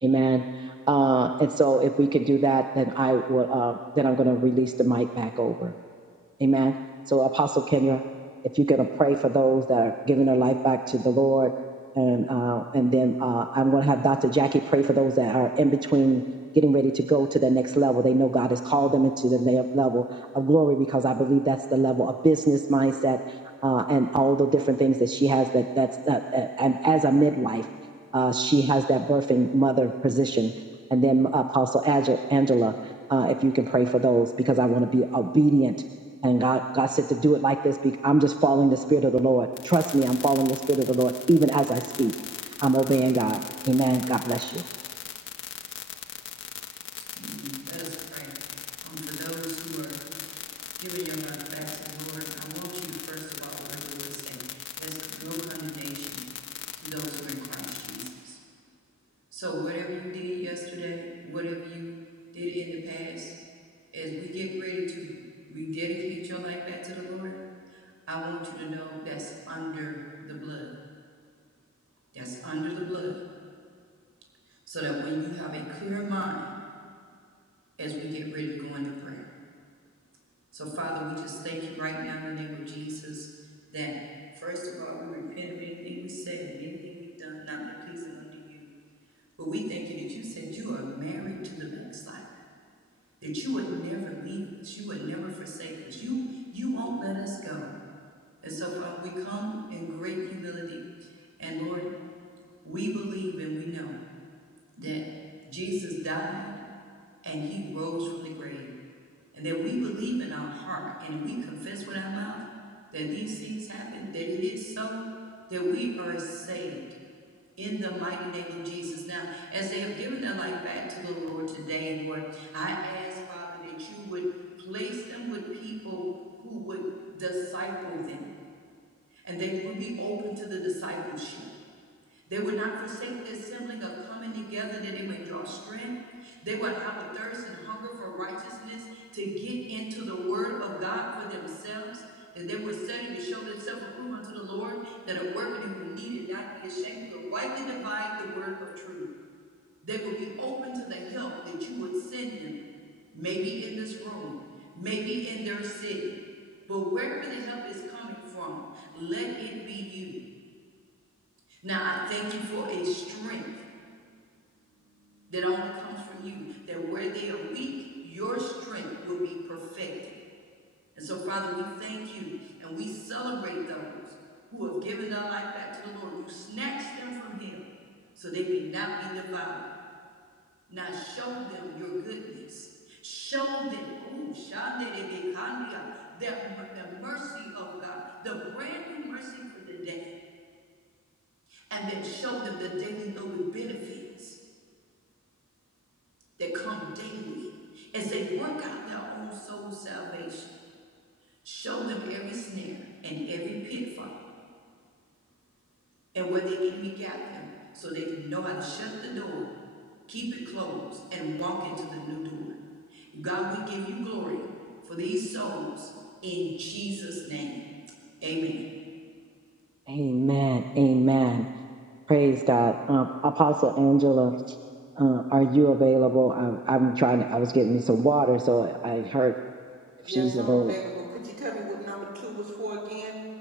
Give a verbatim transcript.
Amen. Uh, and so if we could do that, then I will, uh, then I'm going to release the mic back over. Amen. So Apostle Kenya, if you're going to pray for those that are giving their life back to the Lord. And, uh, and then, uh, I'm going to have Doctor Jackie pray for those that are in between getting ready to go to the next level. They know God has called them into the le- level of glory, because I believe that's the level of business mindset, uh, and all the different things that she has that that's that, uh, and as a midwife, uh, she has that birthing mother position. And then Apostle Angela, uh, if you can pray for those, because I want to be obedient. And God, God said to do it like this. I'm just following the Spirit of the Lord. Trust me, I'm following the Spirit of the Lord. Even as I speak, I'm obeying God. Amen. God bless you. Let us pray. Um, for those who are giving your life back to the Lord, I want you to first of all, what the Lord say, there's no condemnation to those who are in Christ Jesus. So whatever you did yesterday, whatever you did in the past, as we get ready to rededicate your life back to the Lord, I want you to know that's under the blood. That's under the blood. So that when you have a clear mind as we get ready to go into prayer. So Father, we just thank you right now in the name of Jesus that first of all, we repent of anything we said, anything we've done, not pleasing unto you. But we thank you that you said you are married to the backslider. That you would never leave us, you would never forsake us, you, you won't let us go. And so, Father, we come in great humility, and Lord, we believe and we know that Jesus died and he rose from the grave, and that we believe in our heart and we confess with our mouth that these things happen, that it is so, that we are saved. In the mighty name of Jesus. Now, as they have given their life back to the Lord today, Lord, I ask, Father, that you would place them with people who would disciple them. And they would be open to the discipleship. They would not forsake the assembling of coming together that they may draw strength. They would have a thirst and hunger for righteousness to get into the word of God for themselves. That they were studying to show themselves approved unto the Lord, that a workman who needed not be ashamed, but rightly divide the word of truth. They will be open to the help that you would send them, maybe in this room, maybe in their city. But wherever the help is coming from, let it be you. Now I thank you for a strength that only comes from you, that where they are weak, your strength will be perfected. And so, Father, we thank you and we celebrate those who have given their life back to the Lord. You snatched them from him so they may not be devoured. Now show them your goodness. Show them ooh, the, the mercy of God, the brand new mercy for the day. And then show them the daily noble benefits that come daily as they work out their own soul salvation. Show them every snare and every pitfall and where the enemy got them so they can know how to shut the door, keep it closed, and walk into the new door. God, we give you glory for these souls in Jesus' name. Amen. Amen. Amen. Praise God. Um, Apostle Angela, uh, are you available? I'm, I'm trying to, I was getting me some water, so I heard she's yes, available.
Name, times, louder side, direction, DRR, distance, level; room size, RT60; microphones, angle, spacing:
voice 1, 0.0-5.7 6.4-6.7 7.1-8.0 8.5-11.5 12.0-16.2 16.5-23.4 23.6-27.7 28.1-30.5 30.9-35.8 36.2-42.1 42.4-43.4 43.7-44.6 219.9-221.5 222.1-224.4 225.0-229.3 230.0-230.7, right 2 dB, 20° right, 7 dB, 0.6 m, -22 dB
sound 1, 39.6-58.1, left 10 dB, 60° left, 1.7 m, -38 dB
voice 2, 47.2-48.3 48.8-50.4 50.8-56.3 56.7-58.4 59.3-62.0 62.3-63.3 63.9-65.2 65.5-67.4 67.7-70.7 72.1-73.2 74.7-76.5 77.8-79.3 80.5-83.3 83.7-84.0 84.3-88.7 89.4-92.2 93.2-97.8 98.4-101.9 102.6-104.0 104.8-105.0 105.5-106.6 107.2-108.7 109.3-112.4 112.9-115.1 115.5-116.8 117.6-124.2 124.6-126.0 126.4-126.9 127.1-128.3 129.1-131.5 132.1-135.9 136.2-142.0 142.3-149.1 149.8-152.6 153.1-156.1 156.7-160.2 161.5-163.4 165.1-167.7 168.0-170.1 171.0-174.0 174.5-177.6 178.2-179.6 180.7-190.0 191.5-194.4 196.4-197.5 197.7-200.5 201.4-204.1 206.1-209.5 210.1-212.5 212.9-214.5 214.8-215.9 216.2-217.6 218.2-218.6, right 1 dB, 75° right, 2 dB, 6.0 m, -35 dB
voice 3, 230.0-233.1, right 1 dB, 45° right, 1 dB, 4.5 m, -34 dB
22.0 x 21.5 x 9.4 m, 2.1 s
head